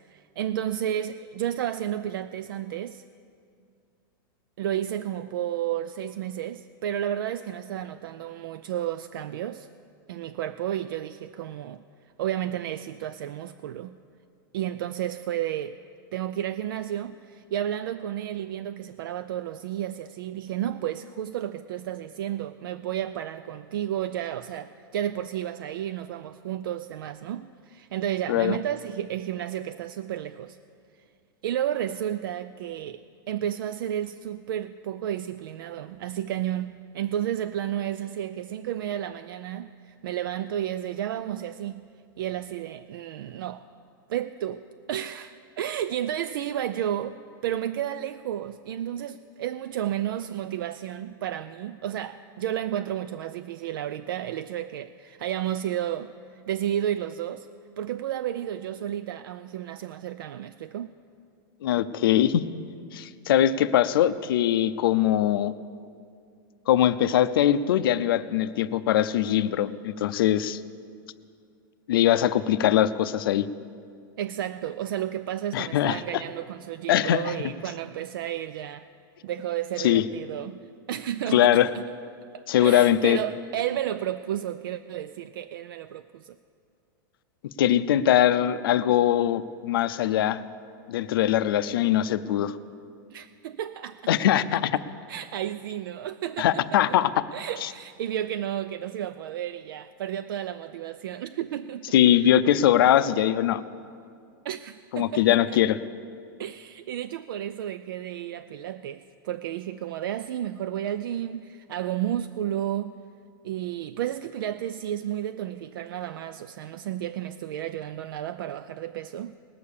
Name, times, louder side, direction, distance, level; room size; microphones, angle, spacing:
voice 1, 0.1-3.0 4.6-9.7 10.1-11.8 12.2-14.0 14.5-15.8 16.1-30.6 31.4-41.8 42.2-43.6 44.1-57.5 57.8-60.9 74.2-78.9 79.2-80.6 80.9-81.8 82.3-86.4 93.1-94.6 95.1-97.0 97.3-102.3 104.4-105.6 106.4-113.0 113.4-119.3, right 11 dB, 70° right, 0.4 m, -32 dB
voice 2, 61.6-62.4 62.9-65.6 66.7-70.6 71.9-73.5 75.5-76.2 76.9-77.5 79.8-80.0 81.3-81.7 82.5-83.2 87.6-90.4 90.9-92.6 94.1-94.7 96.4-97.1 97.6-97.7 101.9-103.6 104.9-105.8, left 11 dB, 75° left, 0.5 m, -22 dB
19.0 x 7.1 x 6.6 m
supercardioid pair, 175°, 12 cm